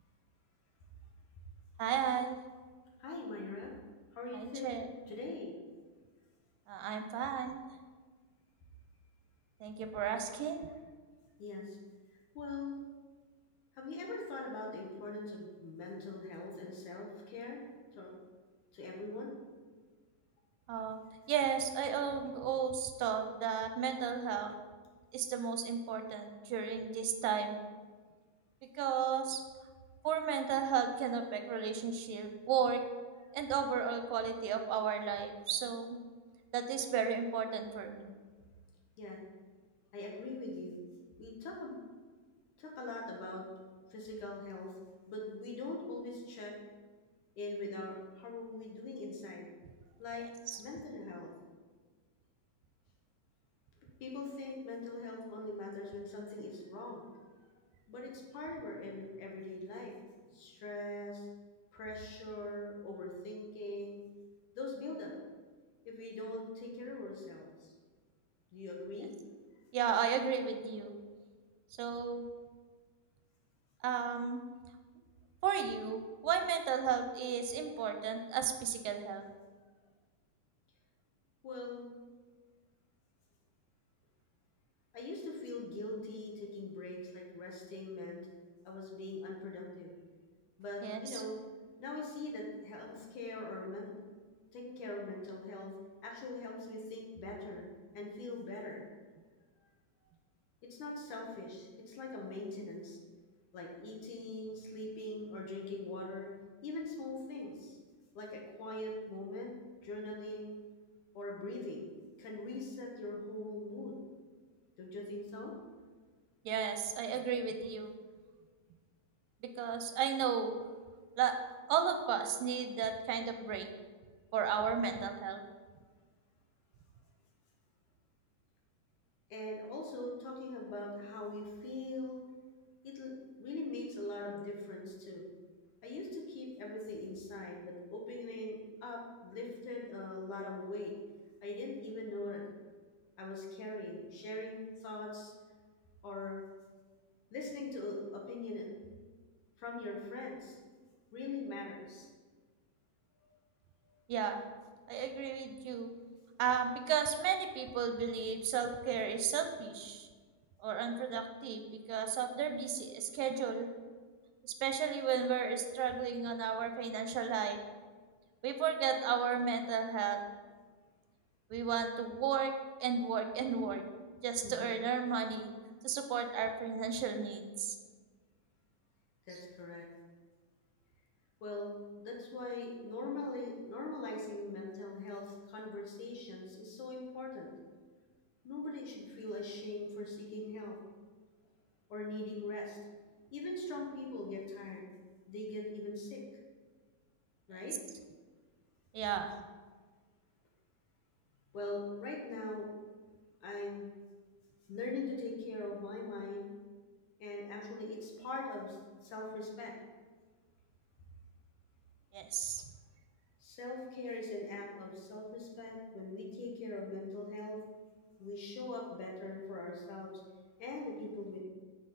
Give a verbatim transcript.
Hi, hi. Hi, Myra. How are you Hi, to- Che. today? Uh, I'm fine. Thank you for asking. Yes. Well, have you ever thought about the importance of mental health and self-care to, to everyone? Um, yes, I um, always thought that mental health is the most important during this time because poor mental health can affect relationship, work, and overall quality of our life. So that is very important for me. Yeah, I agree with you. We talk ab- talk a lot about physical health, but we don't always check in with our how are we doing inside. Like Yes. mental health. People think mental health only matters when something is wrong, but it's part of our ev- everyday life. Stress, pressure, overthinking, those build up if we don't take care of ourselves. Do you agree? Yes. Yeah, I agree with you. So, um, for you, why mental health is important as physical health? Well, I used to feel guilty taking breaks, like resting meant I was being unproductive. But, you Yes. know, now I see that healthcare or men- taking care of mental health actually helps me think better and feel better. It's not selfish, it's like a maintenance, like eating, sleeping, or drinking water, even small things, like a quiet moment, journaling, or breathing, can reset your whole mood. Don't you think so? Yes, I agree with you because I know that all of us need that kind of break for our mental health. And also, talking about how we feel, it l- really makes a lot of difference too. I used to keep everything inside, but opening up lifted a lot of weight. I didn't even know that I was carrying. Sharing thoughts or listening to opinion from your friends really matters. Yeah, I agree with you. Um, because many people believe self care is selfish or unproductive because of their busy schedule, especially when we're struggling on our financial life. We forget our mental health. We want to work and work and work just to earn our money to support our financial needs. That's correct. Well, that's why normally normalizing mental health conversations is so important. Nobody should feel ashamed for seeking help or needing rest. Even strong people get tired. They get even sick, right? Yes. Yeah. Well, right now I'm learning to take care of my mind, and actually it's part of self-respect. Yes. Self-care is an act of self-respect. When we take care of mental health, we show up better for ourselves and the people we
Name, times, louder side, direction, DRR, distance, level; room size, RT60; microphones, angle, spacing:
voice 1, 1.8-2.4 4.3-4.9 6.7-7.7 9.6-10.7 20.7-21.0 21.3-24.6 25.1-27.6 28.8-29.4 30.0-32.8 33.3-36.0 36.5-38.1 50.5-50.6 69.7-71.0 71.8-72.2 73.8-74.4 75.4-79.3 90.8-91.2 116.5-117.9 119.4-120.5 121.2-121.4 121.7-123.7 124.3-125.4 154.1-154.4 154.9-155.9 156.4-160.1 160.6-163.7 164.4-167.6 168.4-170.2 171.5-172.5 172.8-173.8 174.2-175.5 175.8-177.8 179.3-179.4 198.9-199.3 212.1-212.6, right 7 dB, 85° right, 7 dB, 2.3 m, -34 dB
voice 2, 3.0-3.7 4.1-4.8 5.1-5.5 11.4-11.8 12.4-12.8 13.8-17.6 18.0-18.1 18.7-19.3 39.0-39.2 39.9-40.8 41.2-41.8 42.6-43.4 43.9-44.7 45.1-46.5 47.4-49.5 50.0-50.3 50.6-51.3 54.0-57.0 57.9-59.9 60.3-61.3 61.7-64.0 64.5-65.1 65.9-67.7 68.5-69.1 81.4-81.9 84.9-88.2 88.7-90.0 90.6-91.4 91.8-93.9 94.5-95.7 96.0-97.7 97.9-98.8 100.7-103.0 103.5-106.3 106.6-107.8 108.2-110.6 111.1-111.8 112.2-114.0 114.8-115.5 129.3-132.2 132.8-133.1 133.4-135.2 135.8-140.9 141.4-142.5 143.2-145.3 146.0-146.4 147.3-148.7 149.6-150.6 151.1-152.1 174.4-174.7 179.3-179.9 181.4-187.5 188.4-190.8 191.9-192.8 193.3-194.9 195.3-196.2 197.5-197.7 201.5-202.7 203.4-203.9 204.7-206.5 207.2-209.7 213.4-217.6 218.2-220.2 220.6-221.4, left 2 dB, 65° left, -1 dB, 2.7 m, -42 dB
9.7 x 6.4 x 4.0 m, 1.4 s
omnidirectional pair, 4.0 m